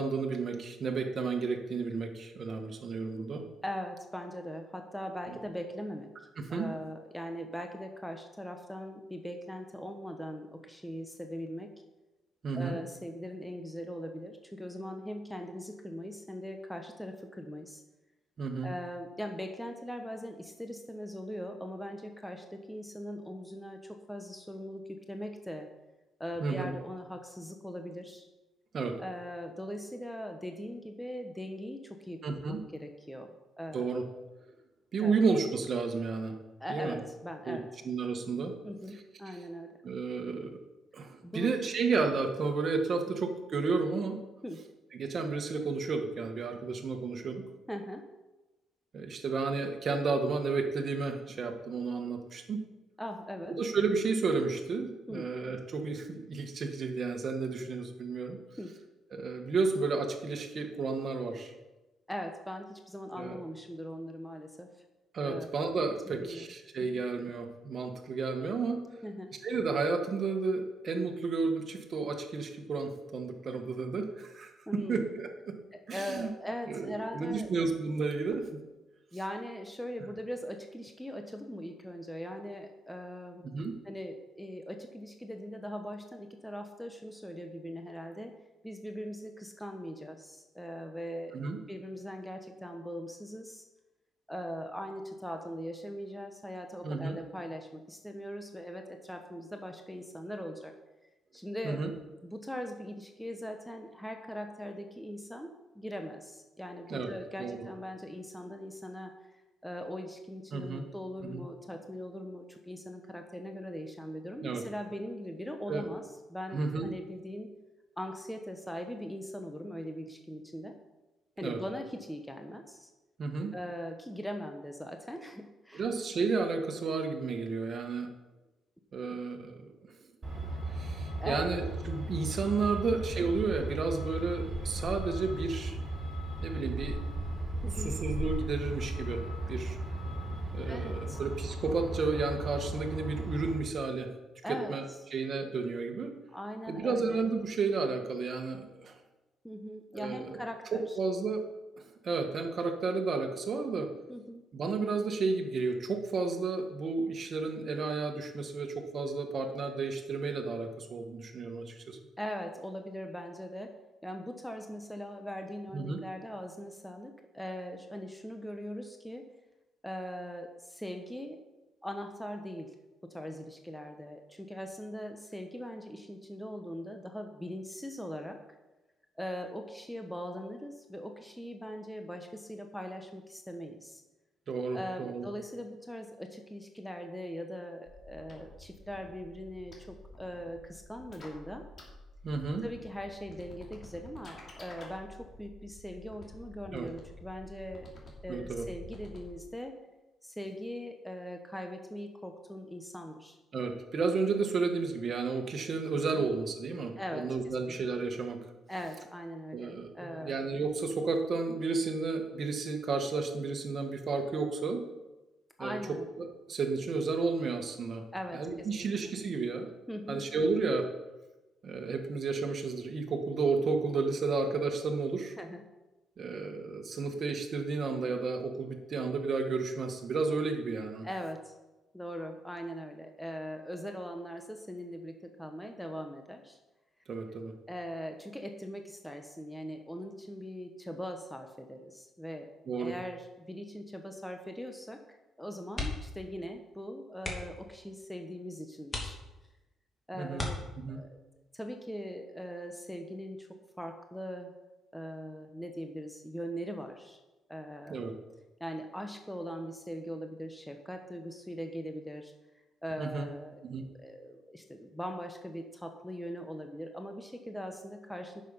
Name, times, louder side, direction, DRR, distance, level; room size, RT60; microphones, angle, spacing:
voice 1, 0.0-3.4 5.3-5.4 6.4-6.7 12.4-12.8 18.4-18.7 26.4-26.7 28.7-29.0 32.2-32.6 33.7-34.0 34.9-36.4 36.7-36.9 37.5-37.6 37.8-38.6 39.2-39.4 39.8-40.6 40.9-44.2 44.9-47.5 48.9-52.6 53.6-58.4 59.1-61.5 63.1-63.4 65.1-68.8 69.4-75.6 75.9-76.3 76.7-78.5 83.4-83.8 91.3-91.6 96.8-97.2 101.6-101.9 106.9-107.1 107.4-107.6 110.5-110.8 111.2-111.4 114.4-114.6 115.7-115.9 116.5-116.9 121.4-121.6 123.2-123.5 125.7-128.1 128.9-129.6 130.7-135.8 136.4-137.0 137.8-139.8 140.5-144.1 144.5-144.8 145.1-146.1 146.7-149.0 149.9-150.4 150.7-151.4 152.0-153.9 154.5-162.0 165.7-166.0 184.5-185.2 192.2-192.6 196.7-196.9 198.3-198.7 203.5-208.4 209.5-214.8 215.6-218.0 218.3-219.7 220.1-220.9 221.6-225.4 226.2-231.1 237.1-237.5 242.7-242.9 250.2-250.4 250.8-251.0 257.9-258.1 263.0-263.3 263.6-263.9, right 4 dB, 50° right, 4 dB, 1.6 m, -32 dB
voice 2, 3.6-6.1 6.5-11.7 12.5-17.8 18.6-25.7 26.2-28.3 29.0-33.8 35.0-35.2 36.6-37.7 38.6-39.7 41.2-41.6 44.4-44.6 47.7-48.0 53.0-53.5 55.1-55.3 58.6-58.7 62.1-64.7 65.2-65.5 66.1-66.4 69.0-69.3 74.7-75.0 75.7-77.5 79.1-83.4 83.8-88.3 88.6-91.4 91.7-93.6 94.3-100.7 101.3-101.8 102.2-116.0 116.3-117.5 118.0-120.7 121.4-122.9 123.5-125.9 129.1-129.2 131.2-131.5 132.7-133.0 137.6-137.9 140.6-141.2 144.4-144.7 146.3-147.2 149.4-150.8 154.1-154.4 162.2-163.7 164.0-169.2 169.8-171.4 171.8-172.7 173.0-178.4 179.2-184.0 184.7-191.7 192.6-197.9 198.2-199.8 200.2-203.4 206.1-206.2 207.0-207.5 208.7-210.3 215.6-216.1 218.1-218.9 219.9-220.2 225.4-225.6 231.0-231.5 231.9-236.6 237.7-242.5 242.8-245.0 245.4-249.2 250.1-250.6 250.9-251.2 251.5-253.5 253.8-254.5 254.9-257.2 257.5-258.0 258.6-262.3 262.8-263.6 264.0-268.4, equal, 5° left, 4 dB, 1.0 m, -41 dB
Truck, 130.2-143.6, right 1 dB, 25° right, 3.7 m, -36 dB
sound 1, 187.9-199.4, left 2 dB, 45° left, 3.0 m, -50 dB
sound 2, 245.7-246.2 246.5-246.7 247.2-247.7 248.3-248.4 248.9-249.6 250.3-251.1 252.7-253.0 253.3-253.4, left 2 dB, 20° left, 2.5 m, -37 dB
9.2 x 6.7 x 5.7 m, 1.1 s
cardioid pair, 90°, 0 cm